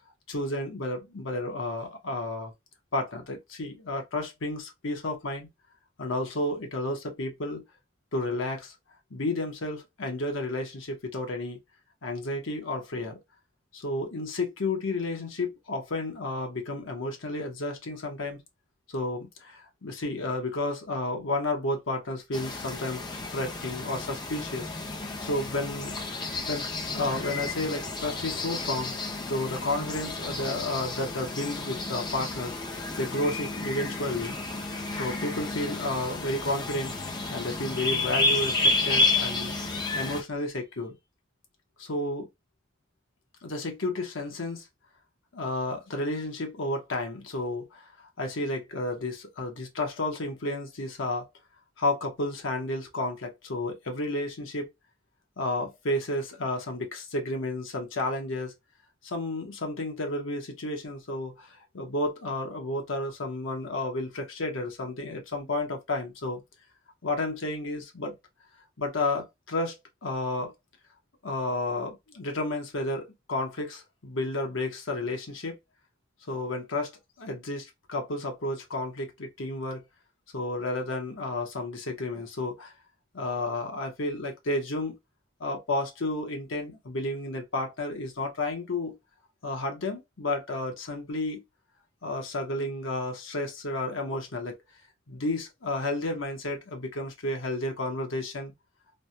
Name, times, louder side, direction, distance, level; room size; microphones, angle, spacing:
voice 1, 0.3-2.5 2.9-5.5 6.0-7.6 8.1-8.7 9.1-11.6 12.0-13.2 13.7-18.4 18.9-23.0 23.3-24.7 25.2-26.6 26.9-28.9 29.2-32.6 33.0-34.4 35.0-36.9 37.3-39.5 39.9-40.9 41.8-42.3 43.4-44.7 45.3-51.3 51.8-54.7 55.4-58.5 59.0-61.5 61.7-66.4 67.0-68.1 68.8-69.7 70.0-70.5 71.2-75.6 76.3-76.9 77.2-79.8 80.3-82.7 83.1-85.0 85.4-89.0 89.4-91.4 92.0-94.6 95.1-98.5, left 2 dB, 90° left, 1.0 m, -32 dB
sound 1, 22.3-40.2, left 3 dB, 20° left, 0.5 m, -31 dB
3.2 x 2.1 x 2.7 m
head